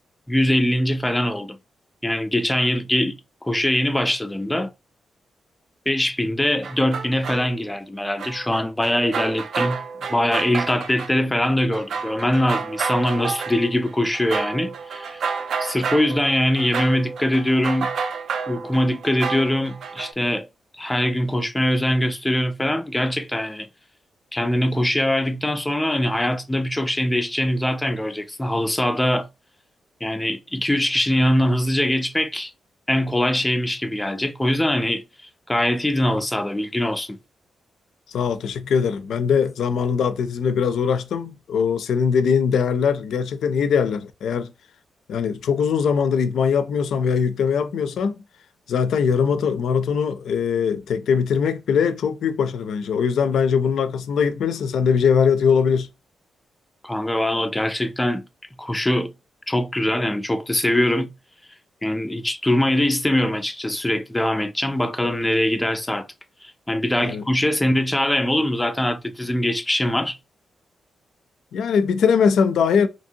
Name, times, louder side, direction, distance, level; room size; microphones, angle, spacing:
voice 1, 0.3-1.6 2.0-3.2 3.4-4.7 5.9-9.8 10.1-15.2 15.6-17.9 18.5-20.5 20.7-23.7 24.3-29.3 30.0-32.5 32.9-37.2 56.8-58.2 58.6-59.1 59.5-61.1 61.8-66.1 66.4-70.2, left 1 dB, 10° left, 0.3 m, -22 dB
sound 1, 6.6-7.5 8.2-11.2 11.4-20.1, right 5 dB, 65° right, 0.4 m, -30 dB
voice 2, 38.1-44.5 45.1-48.2 48.7-55.9 67.0-67.2 71.5-72.9, left 6 dB, 85° left, 0.4 m, -21 dB
2.8 x 2.7 x 2.6 m
cardioid pair, 125°, 0 cm